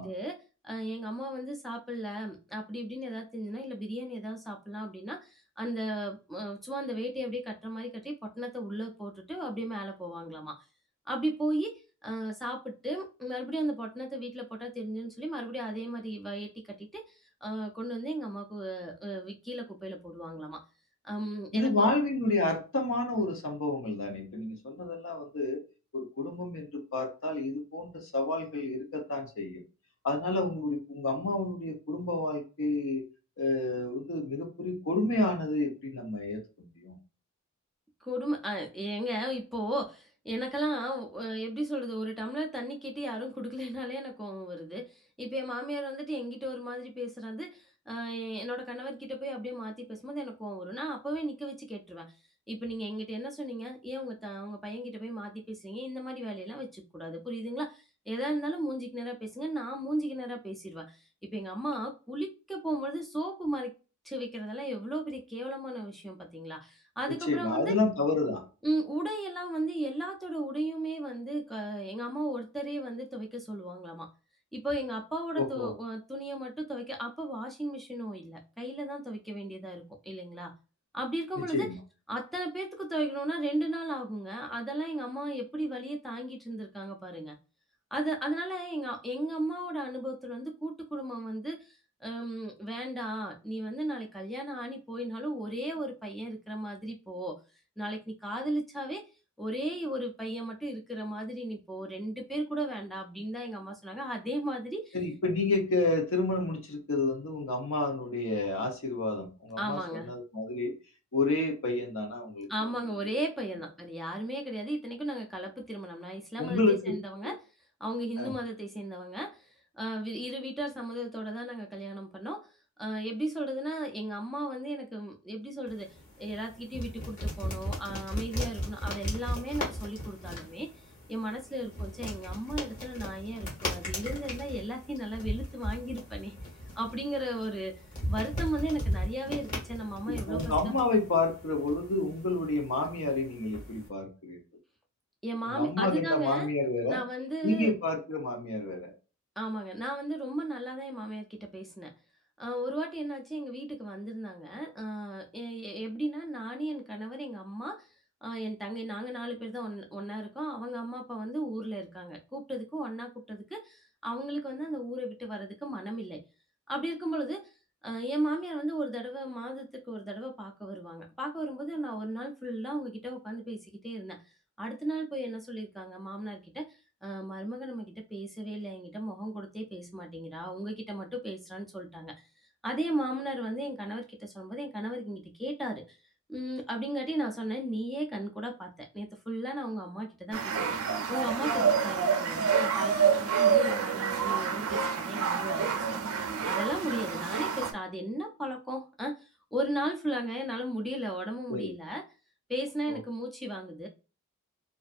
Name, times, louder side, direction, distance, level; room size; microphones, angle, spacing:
voice 1, 0.0-10.6 11.1-20.6 21.0-21.9 38.0-52.1 52.5-63.7 64.0-67.8 68.6-74.1 74.5-80.5 80.9-81.7 82.1-87.4 87.9-97.4 97.8-99.1 99.4-105.0 109.6-110.1 112.5-117.4 117.8-119.5 119.8-122.5 122.8-125.9 126.2-136.4 136.8-137.8 138.1-140.4 140.7-140.8 145.2-146.5 146.9-147.7 149.4-151.9 152.4-157.9 158.2-166.2 166.7-167.5 167.8-174.2 174.6-182.1 182.6-186.0 186.3-190.8 191.1-202.0 202.5-203.9, right 1 dB, ahead, 0.3 m, -36 dB
voice 2, 21.5-25.6 25.9-29.6 30.0-33.0 33.4-37.0 67.3-68.4 75.4-75.7 81.5-81.8 104.9-110.7 111.1-112.5 113.0-113.2 116.4-116.8 117.2-117.3 118.2-118.3 140.1-144.4 145.5-147.0 147.4-148.9 201.5-201.7 202.9-203.0, left 2 dB, 65° left, 0.7 m, -30 dB
sound 1, 125.7-143.9, equal, 40° left, 1.0 m, -37 dB
sound 2, 190.3-197.7, right 6 dB, 80° right, 0.4 m, -27 dB
2.5 x 2.4 x 2.4 m
head